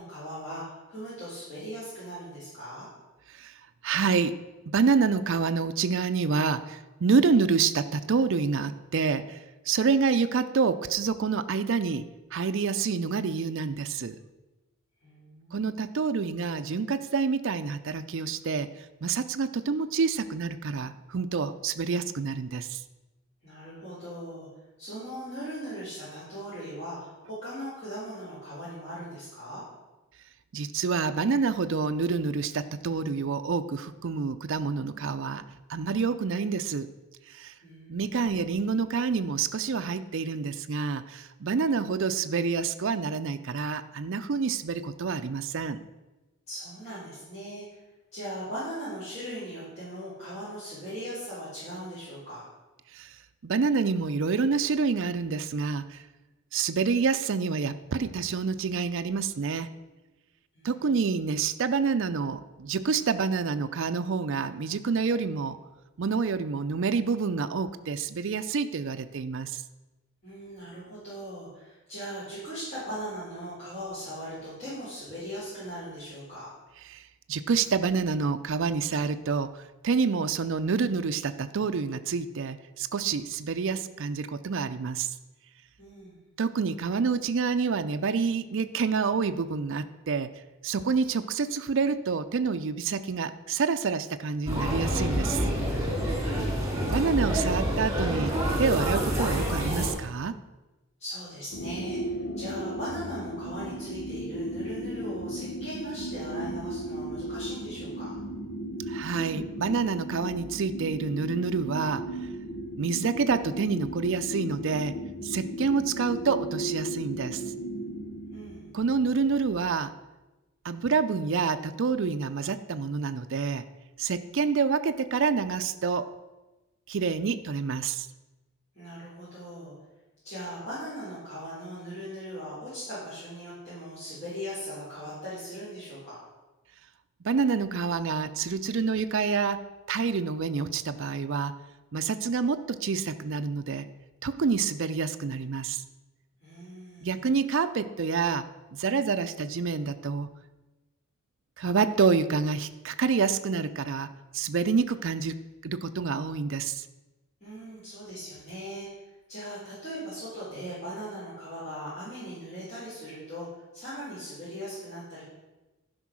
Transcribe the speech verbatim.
皮は踏むと滑りやすくなるんですか？はい。バナナの皮の内側には、ぬるぬるした多糖類があって、それが床と靴底の間に入りやすいのが理由なんです。うーこのん。多糖類が潤滑剤みたいな働きをして、摩擦がとても小さくなるから、踏むと滑りやすくなるんです。なるほど。そのヌルヌルした多糖類は他の果物の皮にもあるんですか？実はバナナほどヌルヌルした多糖類を多く含む果物の皮はあんまり多くないんです。うーみかんやん。りんごの皮にも少しは入っているんですが、バナナほど滑りやすくはならないから、あんな風に滑ることはありません。そうなんですね。じゃあバナナの種類によっても皮の滑りやすさは違うんでしょうか？バナナにもいろいろな種類があるんですが、滑りやすさにはやっぱり多少の違いがありますね。うー特にん。熱したバナナの、熟したバナナの皮の方が未熟なよりも、ものよりもぬめり部分が多くて滑りやすいと言われています。うん、なるほど。じゃあ熟したバナナの皮を触ると手も滑りやすくなるんでしょうか？熟したバナナの皮に触ると、手にもそのヌルヌルした多糖類がついて少し滑りやすく感じることがあります。うん。特に皮の内側には粘り気が多い部分があって、そこに直接触れると手の指先がサラサラした感じになりやすいんです。バナナを触った後に手を洗うことはよくありますか？そうですね。じゃあ、バナナの皮についているヌルヌルを石鹸なしで洗い流すのは難しいんでしょうか？はい。バナナの皮についているヌルヌルは、水だけだと手に残りやすいので、石鹸を使うと落としやすいんです。うん。このヌルヌルは、油分や多糖類が混ざったものなので、石鹸で分けてから流すときれいに取れます。なるほど。じゃあ、バナナの皮のヌルヌルは落ちた場所によっても滑りやすさが変わったりするんでしょうか？バナナの皮がツルツルの床やタイルの上に落ちた場合は、摩擦がもっと小さくなるので、特に滑りやすくなります。うーん。逆にカーペットやザラザラした地面だと、皮と床が引っかかりやすくなるから滑りにくく感じることが多いんです。うーん、そうですよね。じゃあ、例えば外でバナナの皮が雨に濡れたりすると、さらに滑りやすくなったり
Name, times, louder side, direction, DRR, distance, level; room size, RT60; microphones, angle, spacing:
voice 1, 0.0-2.9 15.0-15.9 23.4-24.5 24.8-29.6 37.6-38.5 46.5-47.6 48.1-52.4 60.5-61.3 70.2-76.5 85.8-86.2 96.2-97.0 101.0-102.1 102.4-108.2 118.3-118.7 128.7-129.7 130.2-136.2 146.4-147.2 157.4-158.9 159.3-163.5 163.7-165.2, equal, 30° left, -12 dB, 4.2 m, -39 dB
voice 2, 3.8-4.4 4.7-9.4 9.7-12.1 12.3-14.2 15.5-18.7 19.0-22.8 30.5-35.4 35.7-36.9 37.3-37.5 37.9-45.8 52.9-53.2 53.4-56.0 56.5-59.7 60.6-65.6 66.0-69.6 76.9-85.1 86.4-90.3 90.6-95.4 96.8-100.3 108.9-112.0 112.8-114.9 115.2-117.4 118.7-119.9 120.6-123.6 124.0-126.1 126.9-128.1 137.2-139.6 139.9-141.5 141.9-143.9 144.2-145.8 147.0-148.4 148.7-150.3 151.6-154.1 154.3-155.4 155.6-156.8, right 5 dB, 60° right, 9 dB, 0.5 m, -27 dB
sound 1, 94.5-99.9, equal, 15° right, 2.4 m, -27 dB
sound 2, 101.5-119.7, right 1 dB, 85° left, 1.0 m, -36 dB
12.0 x 5.1 x 6.1 m, 1.1 s
head